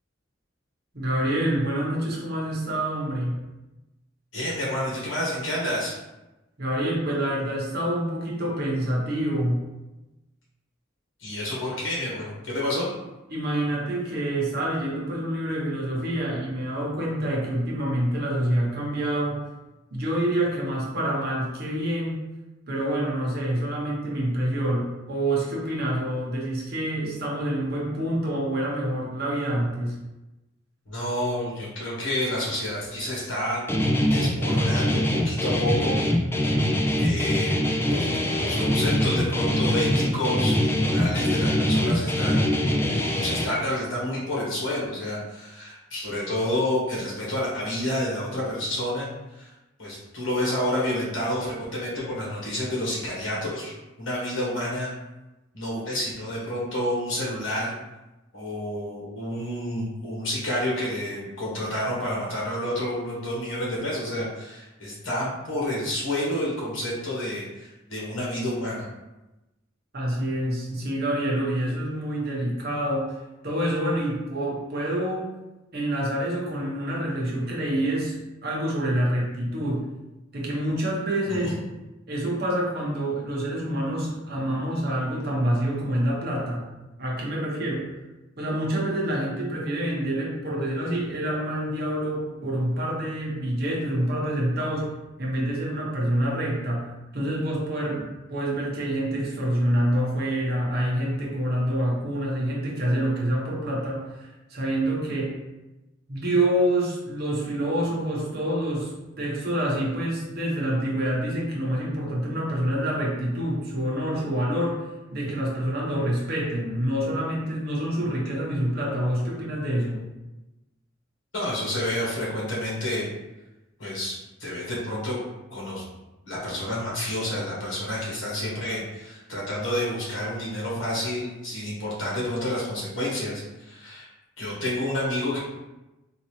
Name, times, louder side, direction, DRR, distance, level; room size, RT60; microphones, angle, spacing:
voice 1, 0.9-3.4 6.6-9.6 13.3-19.4 19.9-22.2 22.7-30.0 69.9-73.2 73.4-75.3 75.7-79.8 80.3-81.5 82.1-86.6 87.0-87.8 88.4-94.9 95.2-105.3 106.1-108.9 109.2-114.8 115.1-120.0, right 1 dB, 55° right, -3 dB, 1.0 m, -27 dB
voice 2, 4.3-5.9 11.2-12.9 30.9-33.6 34.1-36.0 37.0-37.6 37.9-38.1 38.3-42.5 43.1-49.5 49.8-54.9 55.5-57.8 58.3-68.8 81.3-81.5 121.3-123.1 123.8-124.1 124.4-125.2 125.5-125.9 126.3-134.1 134.4-135.4, left 1 dB, 80° left, -5 dB, 1.5 m, -29 dB
Guitar, 33.7-43.5, equal, 10° left, 0.3 m, -23 dB
3.9 x 2.6 x 3.1 m, 1.0 s
head